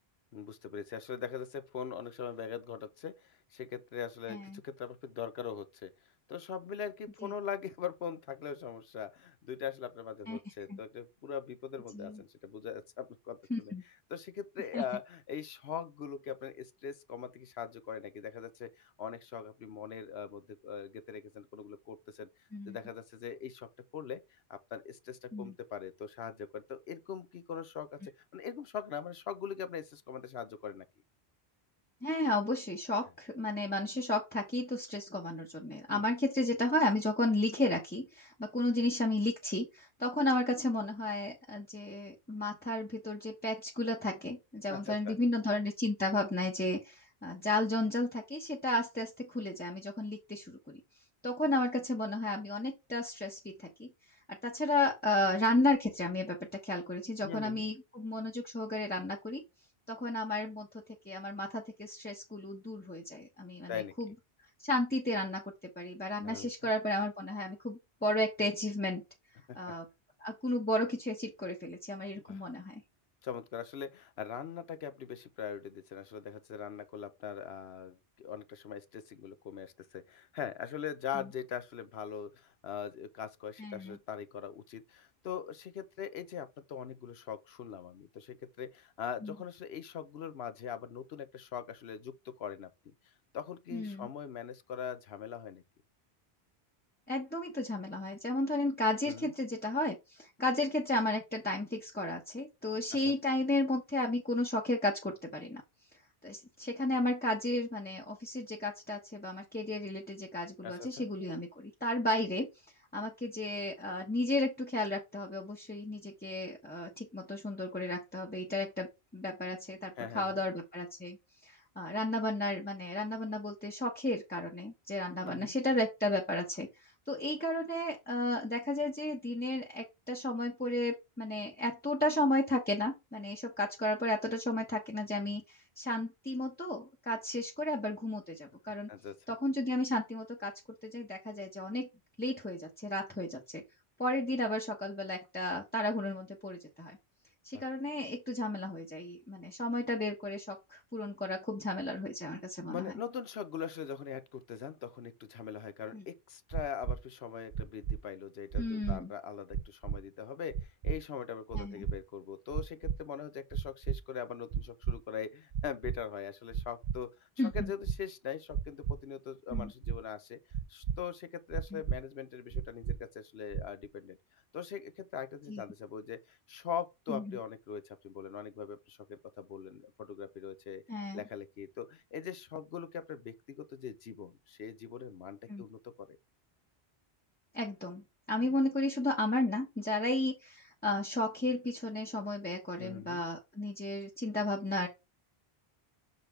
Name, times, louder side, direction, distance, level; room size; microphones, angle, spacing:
voice 1, 0.3-5.9 6.3-13.7 14.1-22.3 22.7-24.2 24.5-30.8 35.9-36.1 44.7-45.2 57.2-57.7 63.7-63.9 66.2-66.5 69.5-69.7 72.1-72.4 73.2-92.9 93.3-95.6 99.1-99.3 103.0-103.1 110.6-111.1 120.0-120.4 125.2-125.5 138.9-139.2 147.5-147.6 152.6-170.4 170.7-174.2 174.5-180.8 181.1-186.2 192.8-193.2, left 8 dB, 70° left, 1.0 m, -41 dB
voice 2, 4.3-4.6 7.2-7.3 10.3-10.4 10.7-10.8 11.9-12.2 13.5-13.8 14.7-14.8 22.5-22.8 25.3-25.5 32.0-50.8 51.2-53.9 54.4-59.4 59.9-60.7 61.0-64.1 64.6-69.0 69.5-69.9 70.2-72.8 81.1-81.2 83.6-84.0 89.2-89.3 93.7-94.1 97.1-105.6 106.2-112.5 112.9-121.2 121.4-138.9 139.3-141.9 142.2-143.6 144.0-147.0 147.4-152.9 155.9-156.0 158.6-159.1 161.5-161.8 167.4-167.7 169.5-169.7 171.7-171.8 175.5-175.6 177.1-177.4 180.9-181.2 185.5-185.6 187.5-194.9, left 1 dB, 10° left, 1.0 m, -33 dB
sound 1, 156.5-157.0 157.5-158.0 158.5-159.0 159.5-160.0 160.5-161.0 161.5-161.9 162.5-163.0 163.5-164.0 164.5-165.0 165.5-166.0 166.5-167.0 167.5-168.0 168.5-168.9 169.5-170.0 170.5-171.0 171.5-172.0 172.5-173.0 173.5-173.8, right 8 dB, 55° right, 0.7 m, -33 dB
6.7 x 4.0 x 4.4 m
omnidirectional pair, 1.1 m